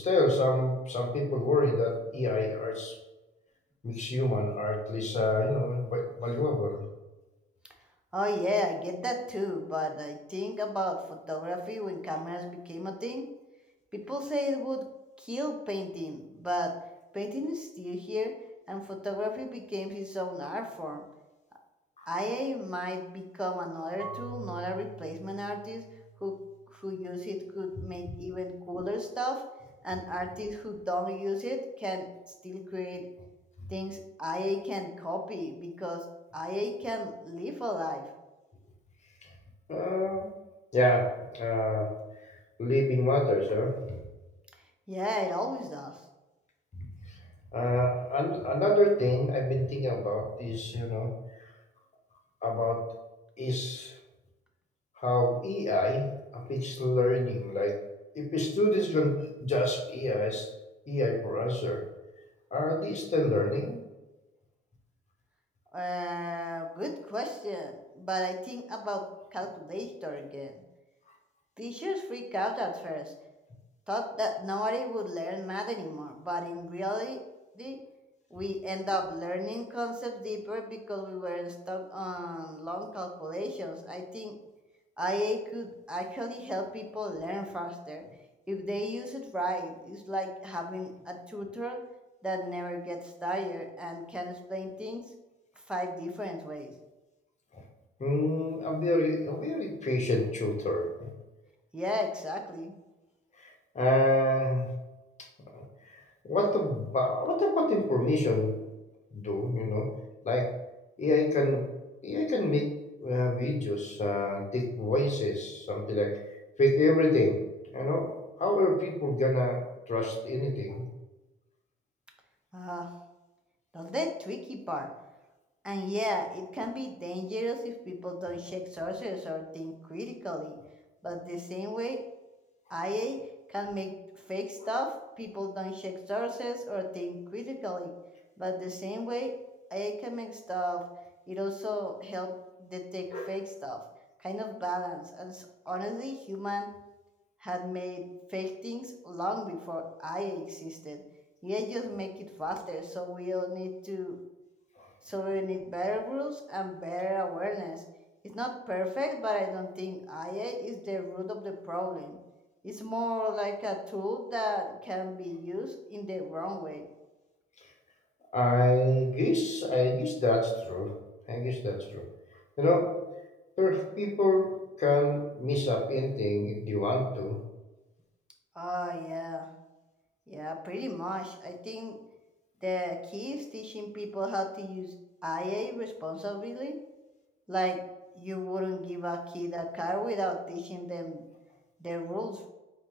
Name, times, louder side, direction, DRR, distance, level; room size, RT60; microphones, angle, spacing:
voice 1, 0.0-3.0 3.8-6.8 22.0-22.1 39.7-40.3 40.7-42.0 42.3-43.8 47.1-47.2 47.5-51.1 52.4-52.9 53.4-54.0 55.0-57.8 58.1-60.5 60.9-61.8 62.5-63.8 97.5-97.6 98.0-101.1 103.4-104.7 105.5-106.0 106.3-108.7 109.1-109.9 110.2-110.5 111.0-111.6 112.0-117.5 117.7-120.8 143.1-143.3 154.8-154.9 168.3-170.9 171.3-172.0 172.6-173.0 173.6-174.5 174.8-177.4, left 1 dB, 35° left, 2 dB, 1.1 m, -28 dB
voice 2, 8.1-13.2 13.9-14.8 15.2-16.7 17.1-18.3 18.7-21.0 22.1-25.8 26.2-26.3 26.7-29.4 29.8-32.1 32.4-33.1 33.7-36.1 36.3-38.1 44.9-46.0 65.7-69.0 69.3-70.5 71.6-73.1 73.9-77.2 77.5-77.8 78.3-84.3 85.0-88.0 88.5-91.8 92.2-95.0 95.7-96.7 101.7-102.7 122.5-123.0 123.7-124.9 125.6-130.5 131.0-132.0 132.7-133.2 133.5-137.9 138.4-139.3 139.7-140.8 141.3-142.3 142.6-143.8 144.2-146.7 147.4-148.0 148.3-151.0 151.4-154.2 155.0-157.8 158.2-162.2 162.6-166.8 178.5-179.5 180.3-181.9 182.6-184.9 185.2-186.8 187.5-187.8 188.1-191.2 191.8-192.5, left 1 dB, 5° right, 2 dB, 0.8 m, -34 dB
Marimba xylophone / Wood, 24.0-26.9, right 7 dB, 60° right, 0.9 m, -45 dB
4.3 x 2.8 x 3.8 m, 1.1 s
cardioid pair, 90°, 20 cm